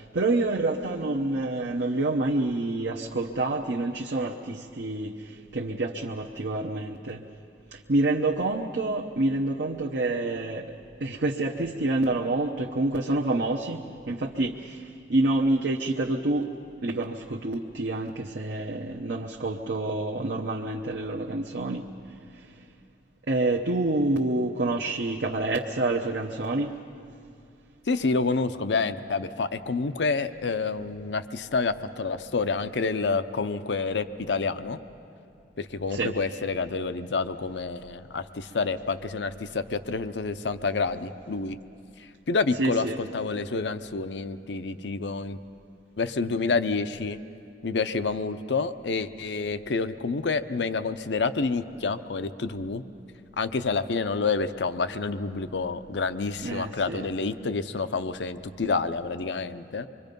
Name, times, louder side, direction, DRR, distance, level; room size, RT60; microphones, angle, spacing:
voice 1, 0.0-7.2 7.7-16.5 16.8-21.9 22.3-22.5 23.3-26.8 35.9-36.2 42.6-43.0 56.4-57.1, right 2 dB, 75° right, -1 dB, 0.9 m, -28 dB
voice 2, 27.9-34.8 35.6-41.6 42.3-45.4 46.0-47.2 47.6-52.8 53.4-59.9, left 4 dB, 75° left, 12 dB, 0.7 m, -28 dB
25.5 x 23.5 x 5.3 m, 2.5 s
head